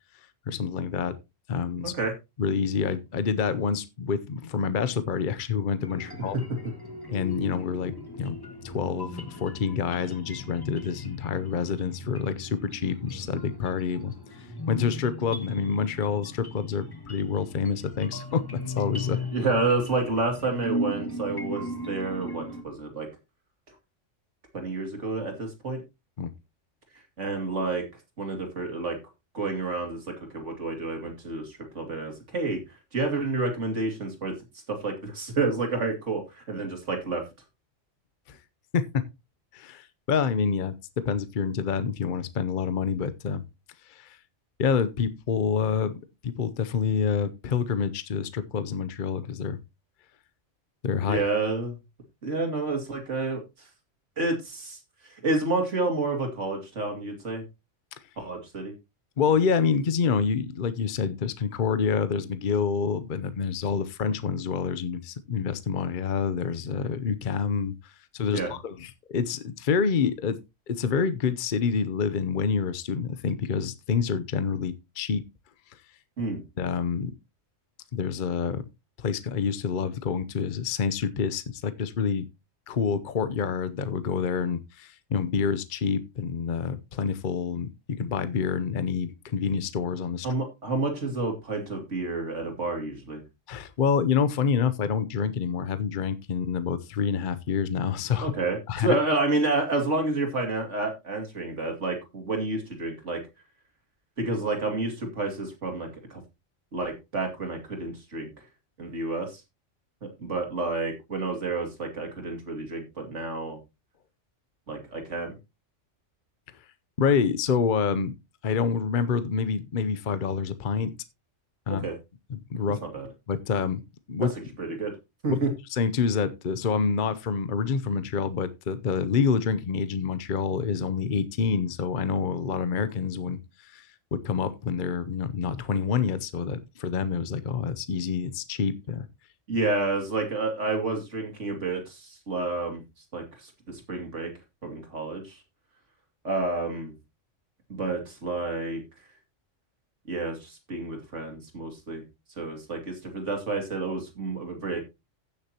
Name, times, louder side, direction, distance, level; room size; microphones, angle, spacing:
voice 1, 0.5-1.2 1.5-1.9 2.4-6.4 7.1-19.2 26.2-26.3 38.3-38.4 38.7-38.8 39.5-40.7 41.0-43.4 43.9-44.2 44.6-49.6 50.8-51.2 59.2-70.4 70.7-75.2 76.6-77.1 77.9-78.6 79.0-82.3 82.7-90.3 93.5-98.3 98.7-99.0 117.0-118.1 118.4-121.0 121.7-121.8 122.3-122.8 123.3-123.8 124.1-124.3 125.7-139.1, left 6 dB, 45° left, 0.8 m, -27 dB
sound 1, 5.8-22.6, left 1 dB, 20° left, 1.9 m, -37 dB
voice 2, 19.3-23.1 24.5-25.8 27.2-27.8 28.2-29.0 29.3-32.6 32.9-34.3 34.7-37.2 51.1-51.8 52.2-53.4 54.2-54.8 55.2-57.4 58.2-58.7 68.3-68.5 76.2-76.4 90.2-93.2 98.2-103.2 104.2-106.2 106.7-108.3 108.8-109.4 110.0-113.6 114.7-115.3 121.8-121.9 122.8-123.1 124.6-124.9 125.2-125.5 139.5-142.8 143.1-144.3 144.6-145.4 146.2-146.9 147.7-148.8 150.1-152.0 152.4-154.8, right 3 dB, 70° right, 2.9 m, -29 dB
16.0 x 6.5 x 2.9 m
omnidirectional pair, 1.3 m